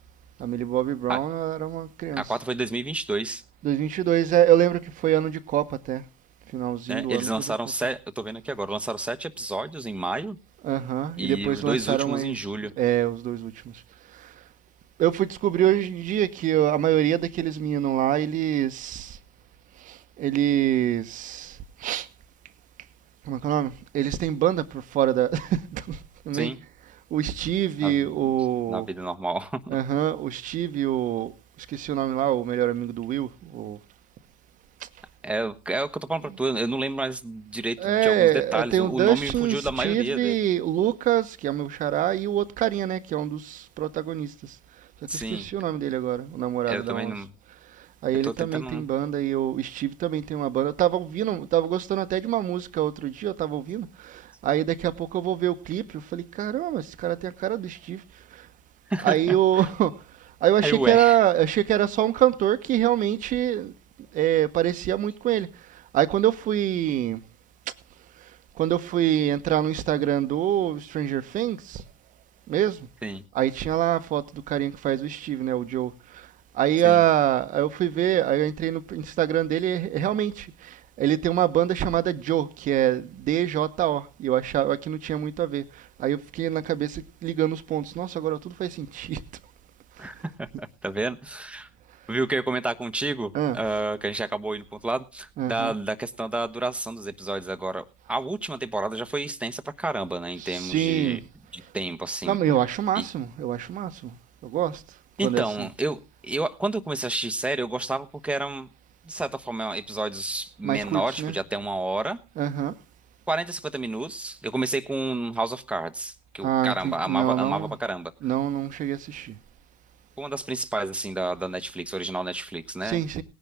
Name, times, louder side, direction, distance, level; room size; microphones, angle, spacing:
voice 1, 0.4-2.3 3.6-6.0 6.5-7.5 10.6-13.7 15.0-19.2 19.8-22.1 23.3-26.0 26.3-26.5 27.1-28.9 29.7-31.3 31.7-33.8 36.2-36.3 37.8-44.3 45.1-47.1 48.0-58.0 58.3-58.4 59.0-59.9 60.4-63.7 64.1-65.5 65.9-67.2 68.6-71.8 72.5-72.9 73.3-76.3 76.5-85.6 86.0-89.2 93.3-93.6 95.4-95.7 100.4-101.2 102.3-104.1 104.4-104.8 105.2-105.7 110.6-111.4 112.3-112.7 116.4-117.7 118.2-119.3 122.8-123.2, right 12 dB, 40° right, 1.2 m, -25 dB
voice 2, 2.1-3.4 6.9-10.4 11.2-12.7 26.3-26.6 27.8-28.2 28.7-29.8 35.2-40.4 45.1-45.5 46.7-47.3 48.2-48.9 58.9-59.7 60.6-61.2 73.0-73.2 76.8-77.0 90.0-91.7 92.1-101.2 101.5-102.4 102.9-103.0 105.2-108.7 109.0-112.2 113.3-118.1 120.2-123.0, right 2 dB, 5° right, 1.2 m, -30 dB
18.5 x 10.5 x 3.6 m
hypercardioid pair, 105°, 20 cm